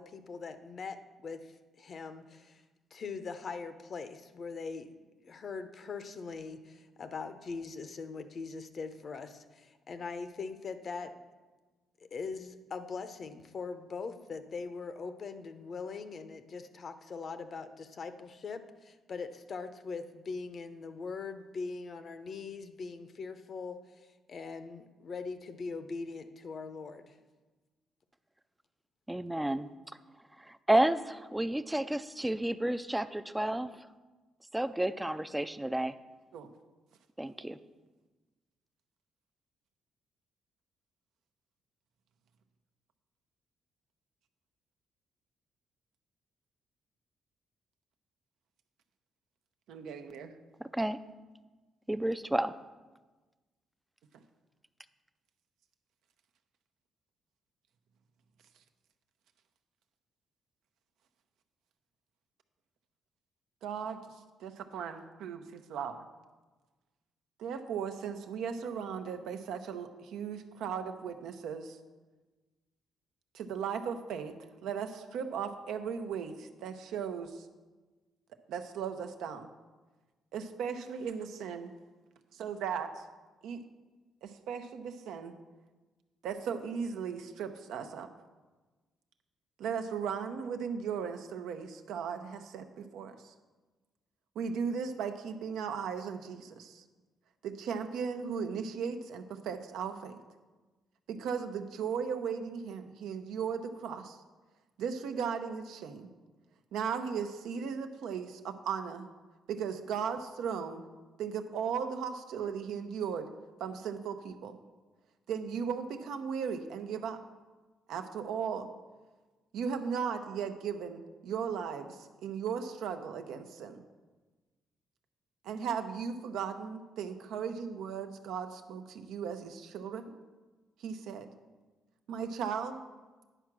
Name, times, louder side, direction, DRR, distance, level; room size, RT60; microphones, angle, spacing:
voice 1, 0.0-2.6 2.9-4.9 5.2-11.1 12.1-27.2, left 4 dB, 50° left, 10 dB, 0.7 m, -41 dB
voice 2, 29.1-29.7 30.7-33.7 34.5-35.9 37.2-37.6 50.7-51.0 51.9-52.5, right 1 dB, 5° right, 12 dB, 0.4 m, -30 dB
voice 3, 49.7-50.3 63.6-64.0 64.4-66.1 67.4-71.8 73.3-74.4 74.6-77.5 78.5-79.5 80.3-81.7 82.3-83.0 83.4-83.6 84.2-85.3 86.2-88.1 89.6-93.3 94.4-96.8 97.4-100.2 101.1-104.2 104.8-106.1 106.7-109.1 109.5-110.9 111.2-113.3 113.6-114.6 115.3-117.2 117.9-118.7 119.5-123.8 125.4-130.1 130.8-131.3 132.1-132.8, right 7 dB, 85° right, 7 dB, 0.7 m, -37 dB
10.0 x 4.7 x 6.0 m, 1.3 s
cardioid pair, 90°, 0 cm